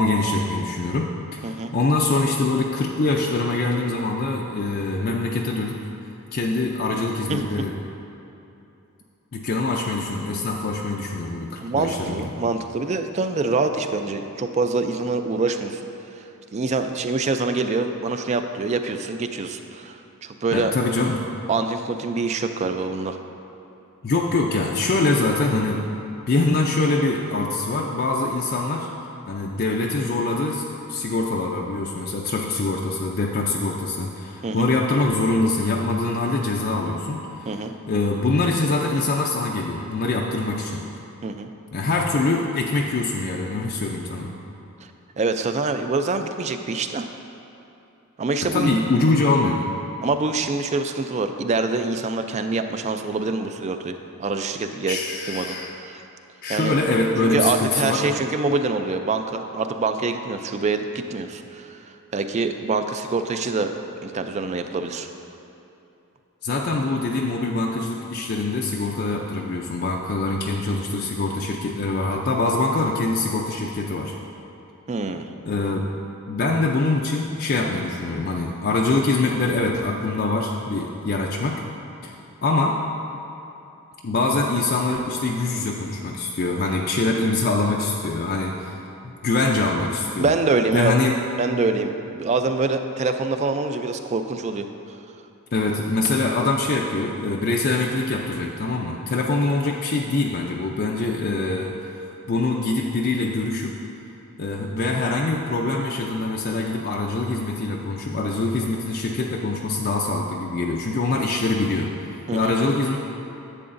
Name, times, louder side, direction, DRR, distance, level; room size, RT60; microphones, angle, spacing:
voice 1, 0.0-5.8 6.3-7.7 9.3-12.3 20.5-21.2 24.0-25.9 26.3-28.9 29.3-40.8 41.7-44.3 48.4-49.6 54.9-55.7 56.4-58.1 66.4-74.2 75.4-75.9 76.3-81.6 82.0-82.1 82.4-82.8 84.0-88.8 89.0-90.3 90.7-91.1 95.5-102.0 102.3-103.8 104.4-113.0, left 3 dB, 45° left, -1 dB, 0.4 m, -24 dB
voice 2, 7.3-7.7 11.6-15.8 16.1-16.2 16.5-20.7 21.5-23.2 34.4-34.7 37.5-37.7 41.2-41.5 45.2-47.1 48.2-48.7 50.0-53.9 54.2-55.0 55.3-56.0 56.5-56.8 57.2-63.7 64.0-65.1 74.9-75.3 90.2-90.9 91.4-94.7 112.3-112.5, right 3 dB, 30° right, 8 dB, 0.3 m, -25 dB
10.5 x 7.7 x 2.5 m, 2.8 s
head